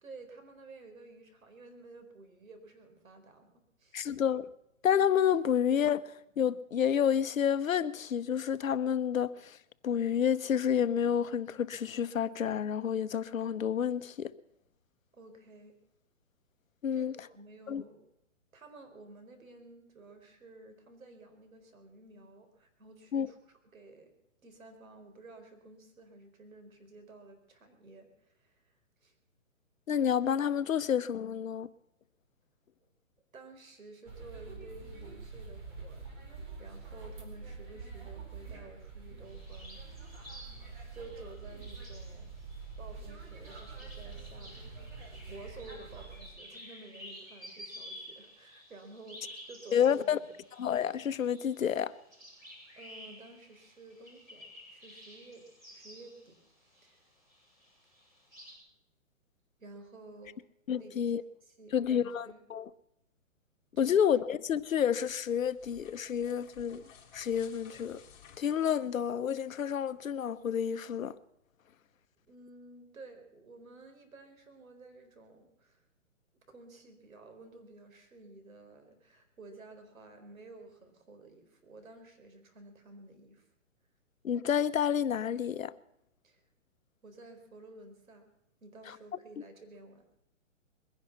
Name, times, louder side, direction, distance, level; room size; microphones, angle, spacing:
voice 1, 0.0-4.0 15.1-15.7 16.9-18.0 18.5-23.4 23.7-24.1 24.4-28.7 29.0-29.1 33.3-40.5 40.9-42.3 42.8-44.5 45.2-50.3 52.7-57.0 59.6-60.4 60.7-61.0 61.5-62.4 63.8-64.0 72.3-75.8 76.5-83.4 86.2-86.4 87.0-88.3 88.6-90.0, right 3 dB, 85° right, 4.4 m, -52 dB
voice 2, 3.9-4.5 4.8-9.6 9.8-14.3 16.8-17.3 17.7-17.8 23.1-23.3 29.9-31.7 49.7-50.2 50.5-51.9 60.7-61.2 61.7-62.7 63.8-66.8 67.1-68.0 68.4-71.1 84.2-85.7, left 8 dB, 80° left, 1.0 m, -29 dB
sound 1, 34.1-46.3, right 4 dB, 35° right, 4.2 m, -46 dB
sound 2, 39.2-57.0 57.3-58.6, equal, 5° right, 6.1 m, -52 dB
sound 3, 64.6-69.5, left 7 dB, 35° left, 3.7 m, -58 dB
22.0 x 10.5 x 5.8 m
hypercardioid pair, 155°, 40 cm